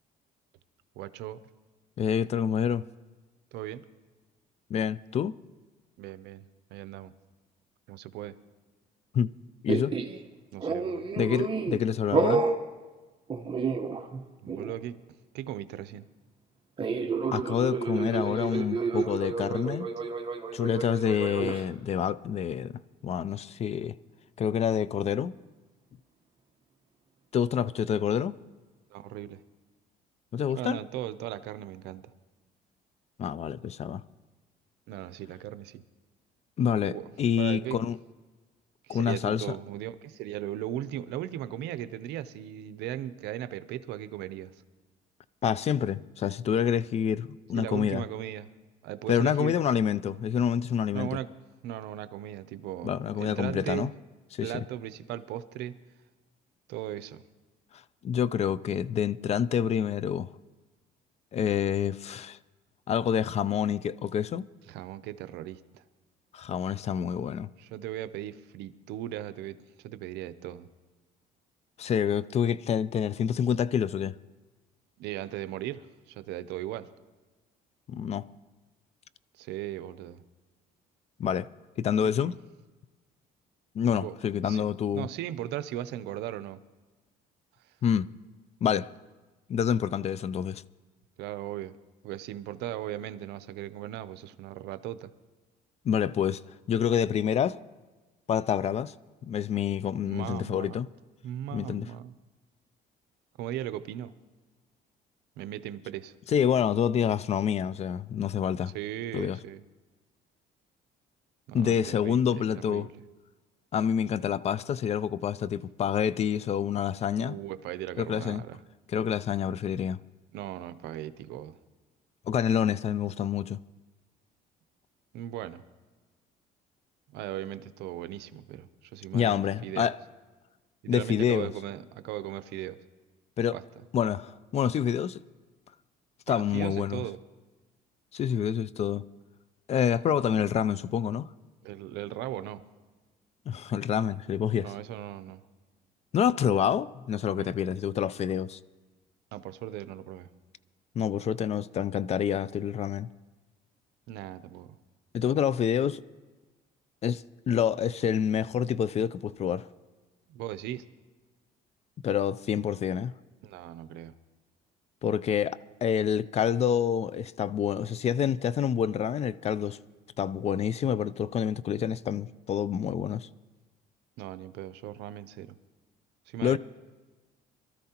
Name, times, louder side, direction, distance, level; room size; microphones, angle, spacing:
voice 1, 1.0-1.4 3.5-3.8 6.0-6.4 6.7-7.1 7.9-8.4 10.5-11.1 14.4-15.0 15.3-16.1 28.9-29.4 30.5-32.0 34.9-35.8 36.8-37.1 37.4-37.8 38.9-44.6 47.5-48.5 48.8-49.6 50.9-51.3 51.6-53.9 54.4-55.8 56.7-57.2 64.7-65.8 67.6-70.7 75.0-76.9 79.4-80.2 82.2-82.3 84.0-84.1 84.4-84.6 84.9-86.6 91.2-91.8 92.0-95.1 100.0-100.8 101.2-102.2 103.4-104.1 105.4-106.2 108.7-109.6 111.5-112.9 117.2-118.6 120.3-121.6 125.1-125.6 127.1-129.9 130.8-132.8 133.5-133.6 136.3-137.2 141.6-142.6 144.6-145.4 147.3-147.5 149.3-150.3 154.1-154.8 160.3-160.9 163.4-164.1 174.2-175.6 176.3-176.6, right 12 dB, 85° right, 0.6 m, -38 dB
voice 2, 2.0-2.8 4.7-5.4 9.1-9.3 9.6-10.0 11.2-12.5 17.3-19.9 20.5-22.7 23.0-23.9 24.4-25.3 27.3-28.3 30.3-30.8 33.2-34.0 36.6-38.0 38.9-39.4 45.4-48.0 49.1-51.1 52.8-53.9 54.3-54.6 58.0-60.3 61.3-62.4 62.9-64.5 66.3-67.5 71.8-74.1 77.9-78.2 81.2-81.5 81.8-82.3 83.8-85.1 87.8-88.1 88.6-88.9 89.5-90.6 95.9-96.4 96.7-97.6 98.3-98.9 99.2-100.9 101.5-101.9 106.3-108.7 109.1-109.4 111.5-112.9 113.7-117.4 118.0-118.4 118.9-120.0 122.3-123.6 129.1-130.0 130.9-131.5 133.4-133.6 133.9-135.2 136.3-137.0 138.1-139.0 139.7-141.3 143.5-144.7 146.1-148.6 151.0-153.1 155.1-156.0 157.0-159.7 162.0-163.1 165.0-169.8 170.2-173.3 176.4-176.6, left 8 dB, 40° left, 0.3 m, -27 dB
sound 1, 9.7-10.2 10.6-11.8 12.1-12.6 13.3-14.2 14.5-14.7 16.8-21.6, right 4 dB, 30° right, 1.1 m, -30 dB
22.5 x 13.0 x 2.9 m
cardioid pair, 110°, 17 cm